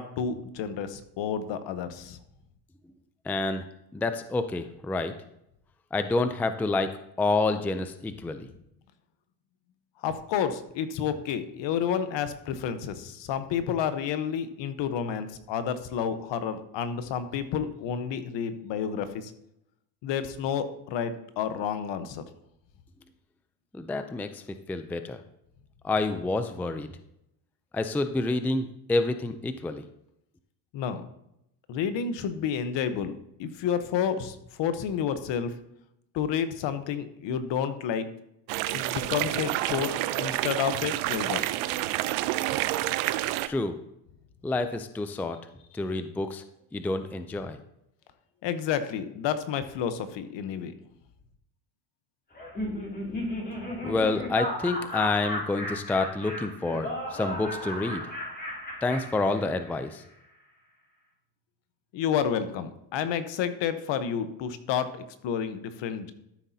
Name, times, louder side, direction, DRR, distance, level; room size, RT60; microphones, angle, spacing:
voice 1, 0.0-2.2 10.0-19.1 20.0-22.2 30.7-31.0 31.7-33.1 33.4-35.5 36.1-38.0 38.7-41.4 48.4-50.7 61.9-66.1, left 8 dB, 60° left, 10 dB, 1.1 m, -30 dB
voice 2, 3.3-3.6 3.9-5.1 5.9-6.9 7.2-8.5 23.7-24.4 24.7-25.2 25.8-26.9 27.7-29.8 43.5-43.8 44.4-45.4 45.8-46.4 46.7-47.6 53.8-58.0 58.8-60.0, left 3 dB, 5° left, 9 dB, 0.4 m, -28 dB
sound 1, 38.5-43.5, right 15 dB, 70° right, 0.7 m, -29 dB
Laughter, 52.3-59.8, left 1 dB, 20° left, 2.7 m, -35 dB
13.0 x 7.3 x 2.8 m, 0.80 s
supercardioid pair, 95°, 49 cm